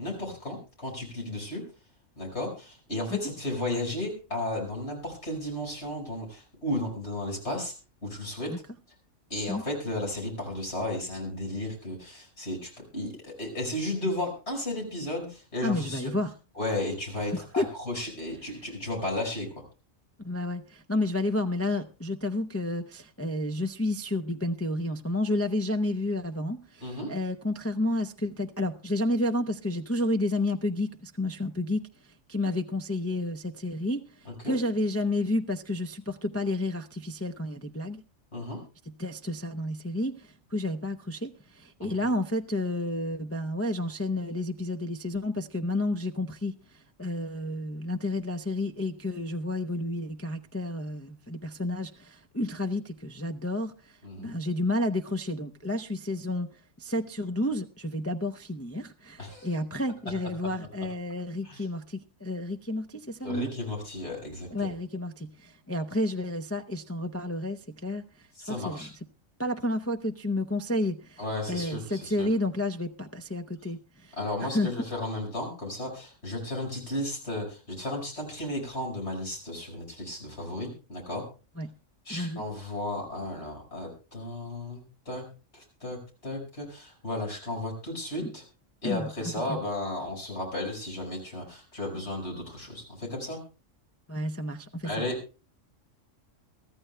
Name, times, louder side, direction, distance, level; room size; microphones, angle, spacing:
voice 1, 0.0-1.6 2.2-7.7 8.0-8.5 9.3-16.1 16.6-19.5 26.8-27.1 34.3-34.6 38.3-38.6 41.8-41.9 54.0-54.3 59.2-59.5 61.4-61.7 63.2-64.7 68.4-68.9 71.2-72.3 74.2-81.2 82.1-85.2 85.5-86.0 86.2-88.4 88.8-93.4 94.8-95.2, left 1 dB, 60° left, 5.7 m, -34 dB
voice 2, 15.6-16.3 17.6-17.7 20.2-31.8 32.3-34.0 34.4-38.0 39.0-41.3 41.5-46.5 47.0-53.7 54.2-56.5 56.8-63.5 64.5-68.0 68.5-68.9 69.4-71.2 71.5-74.1 74.5-74.7 81.6-81.7 82.1-82.4 88.2-88.3 88.8-89.6 94.1-94.9, left 1 dB, 20° left, 0.4 m, -30 dB
23.5 x 14.0 x 2.2 m
omnidirectional pair, 1.3 m